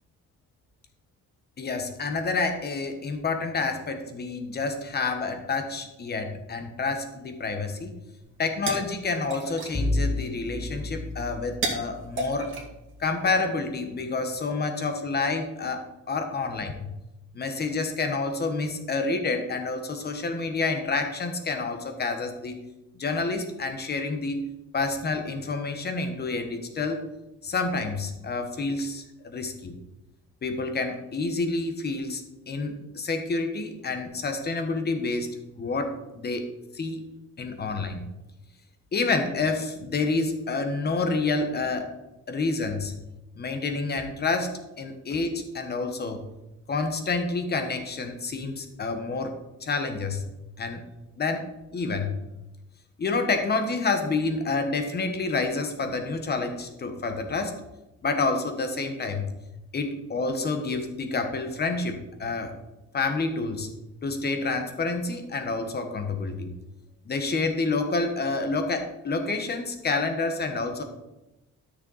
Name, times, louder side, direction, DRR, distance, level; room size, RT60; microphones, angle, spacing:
voice 1, 1.6-8.0 8.4-12.5 13.0-16.9 17.3-22.6 23.0-24.5 24.7-27.0 27.4-29.8 30.4-35.3 35.5-36.4 36.7-37.0 37.4-38.1 38.9-41.9 42.3-43.0 43.4-46.3 46.7-49.3 49.6-50.2 50.6-50.8 51.2-51.5 51.7-52.2 53.0-57.6 58.0-59.3 59.7-62.5 62.9-63.7 64.0-66.5 67.1-70.8, left 3 dB, 30° left, 6 dB, 1.2 m, -28 dB
sound 1, 8.2-13.5, right 3 dB, 40° right, 2.2 m, -36 dB
Bowed string instrument, 9.7-12.8, left 2 dB, 15° left, 0.6 m, -31 dB
12.5 x 6.5 x 4.0 m, 0.98 s
cardioid pair, 165°, 31 cm